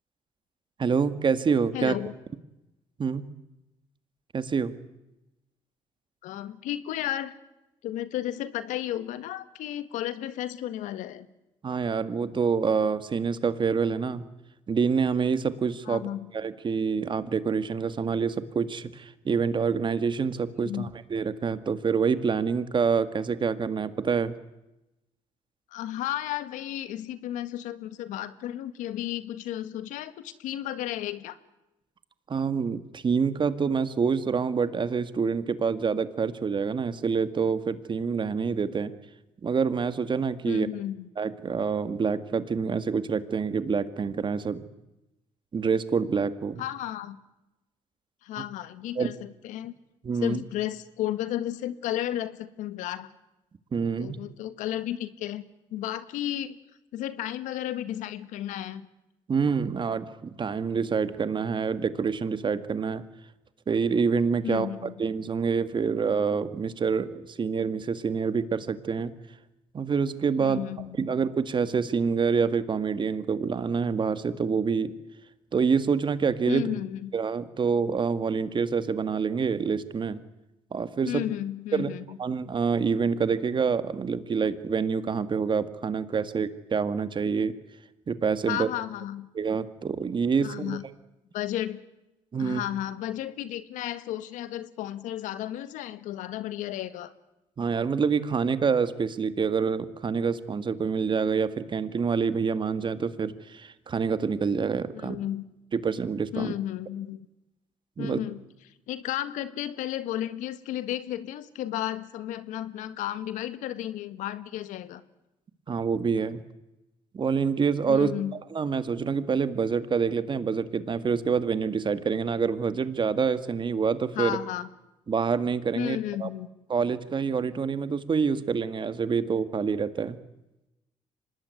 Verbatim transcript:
Hello, कैसी हो? क्या हेलो। कर रही हो? हम्म। कैसी हो? अम, ठीक हो यार। तुम्हें तो जैसे पता ही होगा ना कि कॉलेज में फेस्ट होने वाला है। हाँ यार, वो तो सीनियर्स का फेयरवेल है ना। डीन ने हमें ही सब कुछ हाँ सौंपा हाँ। है कि आप डेकोरेशन का संभालिए, सब कुछ इवेंट ऑर्गेनाइजेशन सब कुछ तो हम्म। हमें दे रखा है, तो फिर वही प्लानिंग का कैसे क्या करना है पता है। अ, हाँ यार, वही इसी पे मैं सोचा तुमसे बात कर लूं कि अभी कुछ सोचा है, कुछ थीम वगैरह है क्या? थीम का तो मैं सोच तो रहा हूँ, बट ऐसे स्टूडेंट के पास ज़्यादा खर्च हो जाएगा ना, इसीलिए तो फिर थीम रहने ही देते हैं। मगर मैं सोचा ना कि हम्म हम्म। ब्लैक ब्लैक का थीम ऐसे कुछ रखते हैं कि ब्लैक पहन कर आए सब, ड्रेस कोड ब्लैक हो। हाँ हाँ। हाँ हाँ, ये कर सकते हैं। सिर्फ हम्म। ड्रेस कोड मतलब जैसे कलर रख सकते हैं ब्लैक। तो हम्म। वो तो कलर भी ठीक है। बाकी जैसे टाइम वगैरह भी डिसाइड करना है। हम्म और टाइम डिसाइड करना है, डेकोरेशन डिसाइड करना है, फिर इवेंट में क्या हम्म होगा, हम्म। गेम्स होंगे, फिर मिस्टर सीनियर मिसेस सीनियर भी कर सकते हैं। और फिर उसके बाद हम्म हम्म। अगर कुछ ऐसे सिंगर या फिर कॉमेडियन को बुलाना है बाहर से तो वो भी। तो ये सोचना कि अकेले हम्म तो हम्म हम्म रहा, तो वॉलेंटियर्स ऐसे बना लेंगे लिस्ट में, और फिर सब हम्म हम्म कर हम्म देंगे। हम्म कौन इवेंट का देखेगा, मतलब कि लाइक वेन्यू कहाँ पे होगा, खाना कैसे क्या होना चाहिए, फिर पैसे हाँ हाँ हाँ हाँ बचेगा, तो ये हाँ सब हाँ। है। बजट। हम्म। हाँ हाँ, बजट भी देखना है, सोच रहे हैं अगर स्पॉन्सर ज्यादा मिल जाए तो ज्यादा बढ़िया रहेगा। हाँ यार, मतलब कि खाने का स्पेशली कि अगर खाने का स्पॉन्सर कोई मिल जाएगा या फिर कैंटीन वाले ही भैया मान जाए तो फिर खाने का तो निकल जाएगा यार काम, हम्म फिफ्टी परसेंट हम्म डिस्काउंट। हम्म हम्म हम्म बस। हम्म। एक काम करते हैं, पहले वॉलेंटियर्स के लिए देख लेते हैं, उसके बाद सब में अपना अपना काम डिवाइड कर देंगे, बांट दिया जाएगा। हाँ वो भी है, वॉलेंटियर्स। और हम्म उसके हम्म बाद ना मैं सोच रहा हूँ कि पहले बजट का देख लेते हैं, बजट कितना है, फिर उसके बाद वेन्यू डिसाइड करेंगे ना। अगर बजट ज़्यादा ऐसे नहीं हुआ तो हाँ फिर हाँ। बाहर नहीं करेंगे, हम्म हम्म हम्म। कॉलेज का ही ऑडिटोरियम है तो उसको ही यूज़ कर लेंगे, ऐसे भी तो खाली रहता है।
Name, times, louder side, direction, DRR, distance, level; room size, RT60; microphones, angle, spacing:
voice 1, 0.8-1.9 3.0-3.3 4.3-4.8 11.6-14.2 14.7-16.0 16.3-24.4 32.3-38.9 39.4-40.7 41.2-44.6 45.5-46.6 48.4-48.5 49.0-49.1 50.0-50.4 53.7-54.2 59.3-63.0 63.7-69.1 69.7-70.6 71.0-74.9 75.5-76.7 77.1-80.2 80.7-81.2 81.7-81.9 82.2-87.5 88.1-88.7 89.3-90.8 92.3-92.6 97.6-105.2 105.7-106.5 108.0-108.2 115.7-116.4 117.1-118.1 118.5-124.4 125.1-126.3 126.7-130.2, right 5 dB, 40° right, 13 dB, 2.0 m, -27 dB
voice 2, 1.7-2.1 6.2-7.3 7.8-11.3 15.9-16.3 20.6-20.9 25.7-31.4 40.4-41.1 46.6-47.2 48.2-49.7 50.2-53.1 54.0-55.4 55.7-56.6 56.9-58.8 64.4-64.9 70.4-71.0 76.5-77.1 81.0-82.2 88.5-89.3 90.4-90.8 91.3-91.8 92.4-97.1 104.9-105.4 106.3-107.2 108.0-108.4 108.9-115.0 117.9-118.3 124.1-124.7 125.7-126.5, left 12 dB, 85° left, 13 dB, 1.7 m, -33 dB
25.5 x 20.0 x 9.5 m, 0.94 s
cardioid pair, 95°, 13 cm